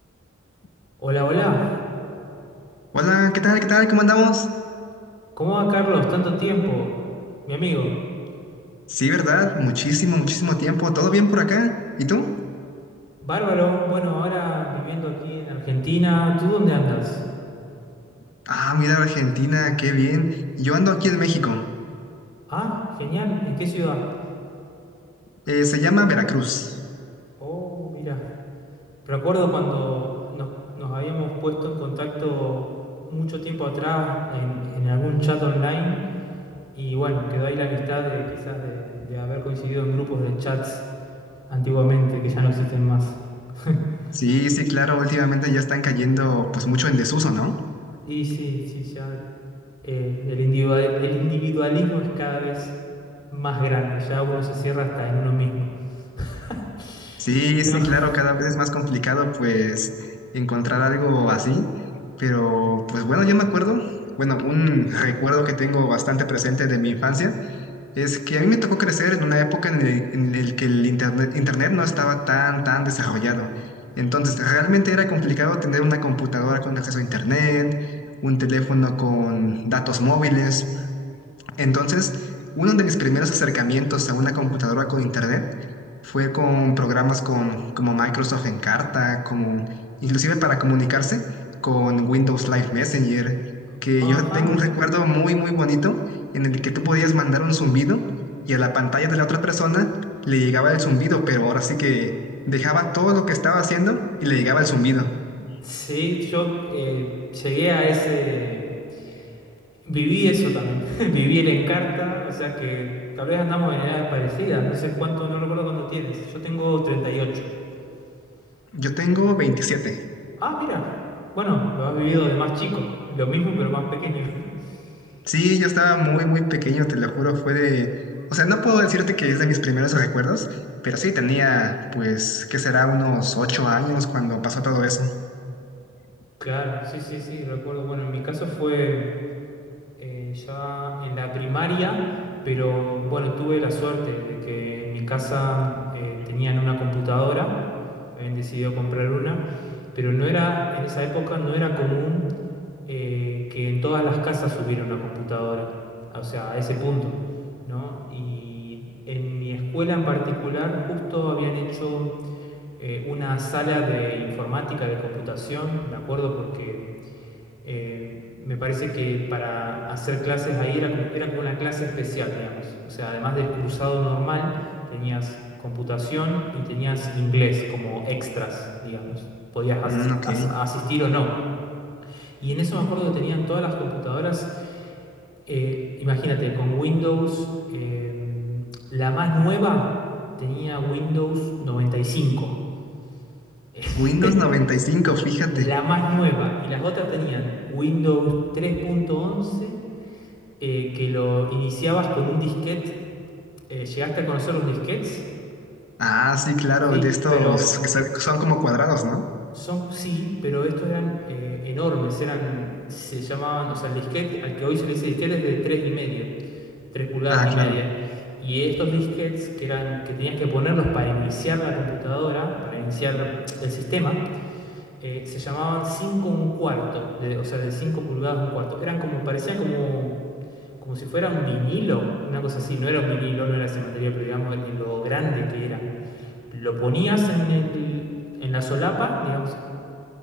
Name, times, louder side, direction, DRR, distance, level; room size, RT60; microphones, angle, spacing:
voice 1, 1.0-1.6 5.4-6.9 7.5-7.9 13.2-17.2 22.5-24.0 27.4-28.2 29.1-30.5 30.8-32.7 33.1-36.0 36.8-40.8 41.5-43.1 43.5-43.8 44.2-44.3 48.0-49.2 49.8-52.7 53.3-55.7 56.2-57.3 57.6-58.1 94.0-94.5 105.6-109.3 109.8-117.5 120.4-120.8 121.3-122.8 123.1-124.8 136.4-139.1 140.0-142.0 142.4-147.5 148.2-149.7 149.9-152.3 152.9-155.7 156.1-157.1 157.7-162.1 162.8-166.9 167.6-174.5 174.9-179.1 179.5-181.3 182.1-184.9 185.5-188.6 188.9-189.8 190.4-192.5 193.7-194.4 195.5-199.8 200.6-202.8 203.7-205.2 206.9-207.6 209.5-216.3 216.9-223.3 223.6-224.2 224.6-230.1 230.8-238.1 238.4-239.6, equal, 20° left, 2 dB, 3.4 m, -24 dB
voice 2, 2.9-4.5 8.9-11.7 12.0-12.3 18.5-20.3 20.6-21.6 25.5-26.7 44.2-47.5 57.2-59.9 60.3-61.7 62.2-63.9 64.2-67.4 68.0-73.5 74.0-77.9 78.2-80.6 81.6-82.3 82.6-85.4 86.0-89.6 90.0-91.2 91.6-93.3 93.8-96.0 96.3-98.0 98.5-99.9 100.3-102.1 102.5-105.1 118.7-120.0 125.3-127.9 128.3-130.5 130.8-135.1 179.9-180.5 193.9-195.7 206.0-209.2 217.3-217.8, left 3 dB, 70° left, 9 dB, 1.0 m, -20 dB
23.0 x 15.5 x 7.1 m, 2.8 s
head